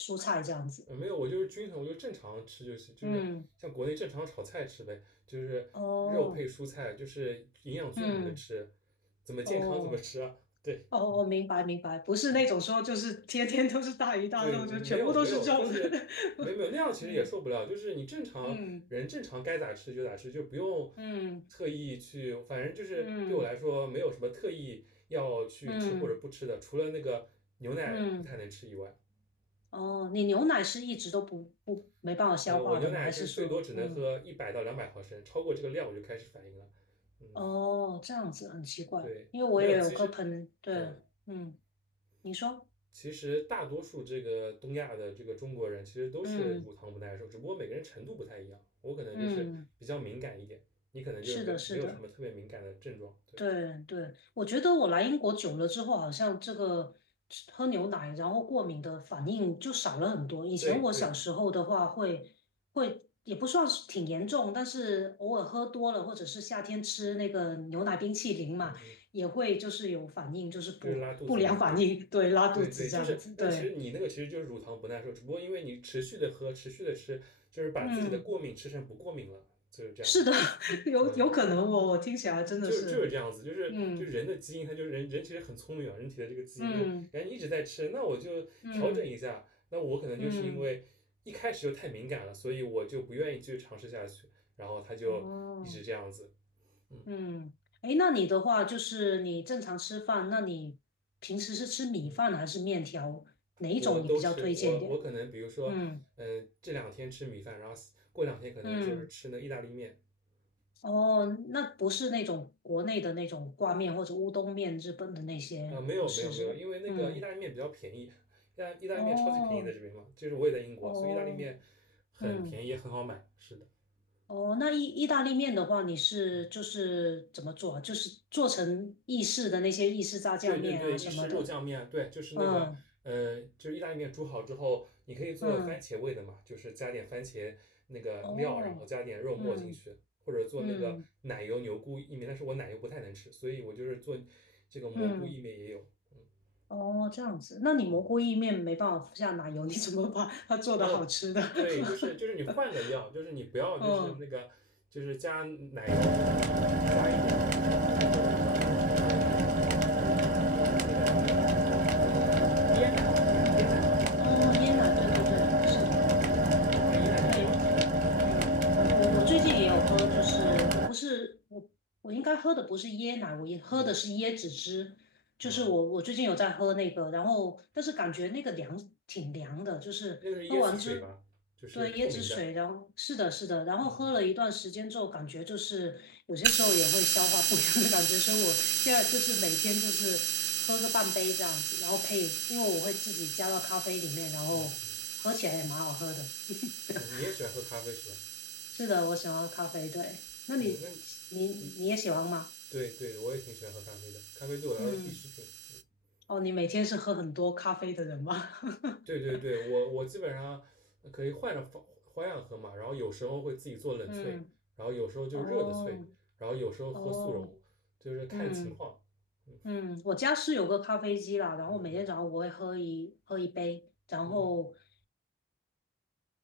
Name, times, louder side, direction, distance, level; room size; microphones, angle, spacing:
voice 1, 0.0-0.8 3.0-3.4 5.7-6.4 8.0-8.4 9.5-9.9 10.9-16.5 17.0-17.2 18.4-18.8 21.0-21.5 23.0-23.4 25.7-26.1 27.9-28.3 29.7-34.0 37.3-41.0 41.3-41.6 42.2-42.6 46.2-46.6 49.1-49.6 51.2-52.0 53.4-56.9 57.3-62.3 62.8-63.0 63.3-71.0 71.3-73.7 77.8-78.2 80.0-83.0 83.7-84.1 86.6-87.1 88.6-89.0 90.2-90.6 95.1-95.8 97.1-97.5 97.8-100.8 101.2-103.2 103.6-104.9 105.7-106.0 108.6-109.1 110.8-116.5 116.9-117.2 118.9-119.7 120.8-121.4 122.2-122.6 124.3-131.4 132.4-132.8 135.4-135.7 138.2-138.8 139.4-139.7 140.6-141.0 145.0-145.3 146.7-152.1 152.5-152.9 153.8-154.1 159.1-159.5 164.2-166.6 167.3-167.5 168.2-168.5 168.9-171.7 172.0-175.0 175.4-181.0 181.7-194.8 195.2-197.3 198.7-200.2 200.5-202.5 204.8-205.1 206.3-209.1 214.1-214.4 215.3-216.0 216.9-217.5 218.3-218.7 219.6-224.7, left 4 dB, 55° left, 0.5 m, -32 dB
voice 2, 0.9-3.3 3.6-8.7 9.3-10.9 14.4-15.9 16.4-21.0 21.5-27.3 27.6-29.0 32.5-36.7 37.2-37.4 39.0-39.3 39.6-40.1 40.7-41.0 42.9-49.5 49.8-50.6 50.9-53.4 60.6-61.1 68.6-68.9 70.8-71.8 72.5-79.4 79.7-80.1 81.0-81.2 82.6-90.9 91.3-94.3 94.6-95.3 95.6-96.3 96.9-97.1 102.0-102.2 103.8-105.9 106.2-107.9 108.1-110.0 115.7-121.8 122.1-123.7 130.5-132.7 133.0-140.0 140.3-141.0 141.2-146.3 150.8-151.0 151.6-159.4 160.5-161.4 162.0-163.9 166.8-167.8 173.7-173.9 175.4-175.7 180.2-181.1 181.6-182.4 183.8-184.2 194.5-194.8 197.0-198.2 200.6-201.0 201.6-201.8 202.7-205.8 209.1-210.8 211.0-214.4 214.8-216.0 216.4-217.6 218.0-218.9 219.5-219.6 221.7-222.1 224.2-224.6, right 1 dB, 20° right, 1.7 m, -38 dB
sound 1, 155.9-170.9, equal, 45° right, 1.3 m, -26 dB
sound 2, 186.4-205.8, right 13 dB, 75° right, 0.6 m, -33 dB
8.7 x 4.0 x 3.7 m
head